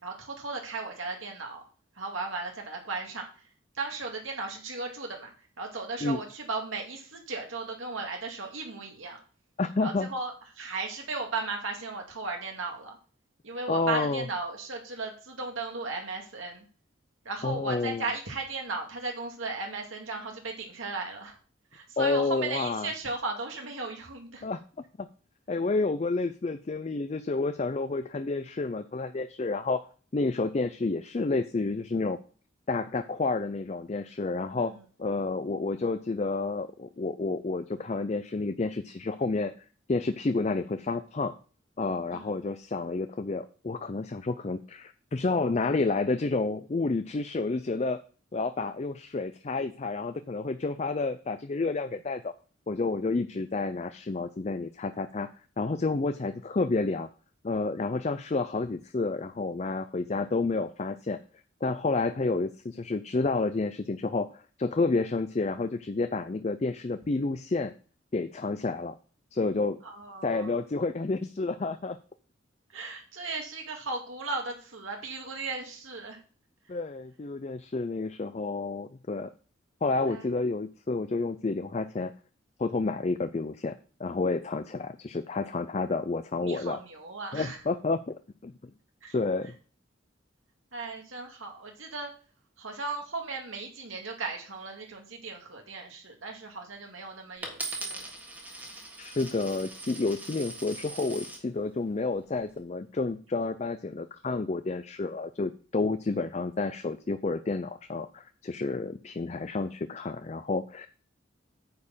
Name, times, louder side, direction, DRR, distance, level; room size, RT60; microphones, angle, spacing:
voice 1, 0.0-1.6 2.0-3.3 3.7-9.2 9.8-13.0 13.4-16.7 17.2-21.4 21.7-24.5 34.6-34.8 42.1-42.3 69.8-70.6 72.7-76.2 80.0-80.3 86.4-87.6 89.0-89.1 90.7-92.1 92.6-98.1, right 3 dB, 85° right, 1 dB, 2.2 m, -36 dB
voice 2, 9.6-10.1 13.7-14.3 17.4-18.0 22.0-22.9 24.4-24.6 25.5-29.9 30.1-32.2 32.7-34.7 35.0-39.5 39.9-41.3 41.8-48.0 48.3-52.3 52.7-55.3 55.6-57.1 57.4-61.2 61.6-67.7 68.1-69.0 69.3-69.8 70.2-72.0 76.7-79.3 79.8-82.1 82.6-86.8 87.3-88.5 89.1-89.5 99.0-110.9, left 3 dB, 35° left, 11 dB, 0.4 m, -30 dB
Coin (dropping), 97.4-101.4 102.1-102.6, right 2 dB, 10° right, 1.5 m, -40 dB
9.5 x 4.4 x 7.2 m, 0.40 s
head